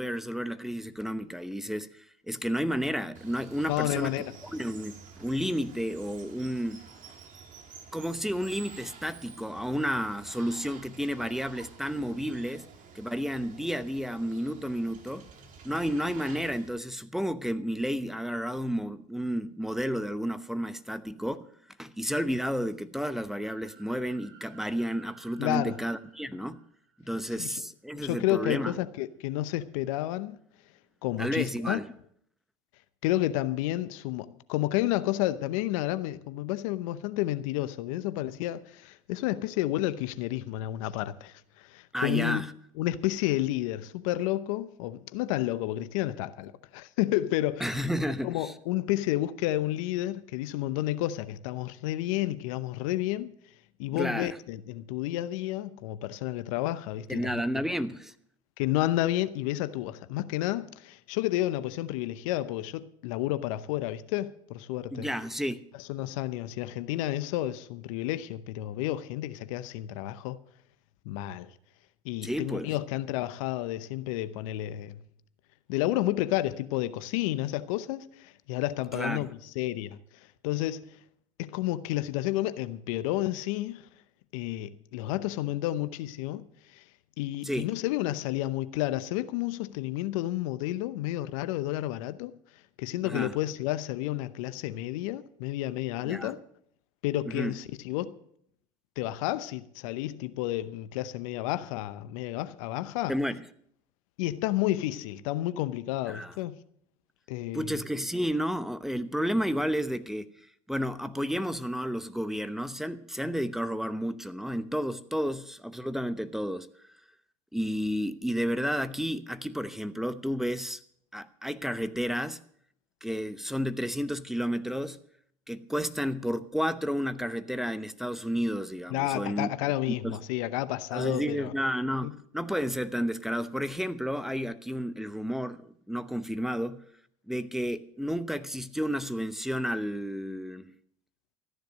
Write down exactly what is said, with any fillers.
voy a resolver la crisis económica y dices, es que no hay manera, no hay una no, persona no hay que pone un, un límite o un, como si un límite estático a una solución que tiene variables tan movibles que varían día a día, minuto a minuto, no hay, no hay manera. Entonces supongo que Milei ha agarrado un, mo un modelo de alguna forma estático y se ha olvidado de que todas las variables mueven y varían absolutamente claro. cada día, ¿no? Entonces, ese Yo es el creo problema. Que hay cosas que, que no se esperaban, como tal vez igual. Creo que también, sumo, como que hay una cosa, también hay una gran, como me parece bastante mentiroso, que eso parecía, es una especie de vuelo al kirchnerismo en alguna parte. Ah, un, ya. Una especie de líder súper loco, o no tan loco, porque Cristina no estaba tan loca, pero como una especie de búsqueda de un líder que dice un montón de cosas, que estamos re bien y que vamos re bien, y vos claro. ves en, en tu día a día, como persona que trabaja, ¿viste? Que nada anda bien, pues. Que no anda bien y ves a tu, o sea, más que nada, yo que te digo una posición privilegiada, porque yo laburo para afuera, ¿viste? Por suerte. Ya, sí. Hace unos años, y en Argentina eso es un privilegio, pero veo gente que se queda sin trabajo mal. Y sí, tengo pues. amigos que han trabajado de siempre de ponerle de laburos muy precarios, tipo de cocina, esas cosas, y ahora están pagando claro. miseria. Entonces, es como que la situación empeoró en sí, eh, los gastos han aumentado muchísimo, y, sí. y no se ve una salida muy clara, se ve como un sostenimiento de un modelo medio raro de dólar barato, que siento Ajá. que le puede llegar a servir a una clase media, media, media alta, ya. pero que uh-huh. si, si vos te bajás y salís tipo de clase media baja, media baja, baja te mueres. Y está muy difícil, está muy complicado, ¿viste? Eh... Pucha, es que sí, ¿no? El problema igual es de que, bueno, apoyemos o no a los gobiernos, se han, se han dedicado a robar mucho, ¿no? En todos, todos, absolutamente todos. Y, y de verdad aquí, aquí, por ejemplo, tú ves, hay carreteras que son de trescientos kilómetros, que cuestan por cuatro una carretera en Estados Unidos, digamos. No, acá, en, acá lo mismo, sí, acá ha pasado. Entonces, pero... No, no, no pueden ser tan descarados. Por ejemplo, hay aquí un, el rumor, no confirmado, de que nunca existió una subvención al,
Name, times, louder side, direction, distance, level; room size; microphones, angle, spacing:
voice 1, 0.0-4.1 4.5-6.8 7.9-12.7 12.9-15.2 15.6-21.5 21.8-26.6 27.0-28.8 31.2-31.8 41.9-42.5 47.6-48.5 53.9-54.4 57.1-58.1 64.9-65.6 72.2-72.7 78.9-79.3 87.4-87.7 93.0-93.3 96.0-96.3 97.2-97.6 103.1-103.4 106.1-106.3 107.5-110.3 110.7-116.7 117.5-120.8 121.1-122.4 123.0-125.0 125.5-129.5 129.9-130.2 130.9-136.8 137.3-140.7, equal, ahead, 0.9 m, -31 dB
Water, 3.1-16.7, right 5 dB, 45° right, 2.3 m, -50 dB
voice 2, 3.7-4.4 25.4-25.8 27.4-27.6 28.0-30.4 31.0-31.8 33.0-42.5 42.8-47.8 48.2-53.3 53.8-57.5 58.6-65.1 65.8-70.4 71.0-71.5 72.0-75.0 75.7-81.0 81.4-83.9 84.3-86.4 86.7-86.8 87.2-92.4 92.8-96.4 97.0-98.2 99.0-103.1 104.2-106.6 107.3-107.8 128.9-131.5 132.0-132.2, left 15 dB, 70° left, 0.8 m, -31 dB
sound 1, 23.4-27.1, right 5 dB, 65° right, 5.7 m, -56 dB
14.5 x 10.5 x 6.3 m
hypercardioid pair, 70°, 17 cm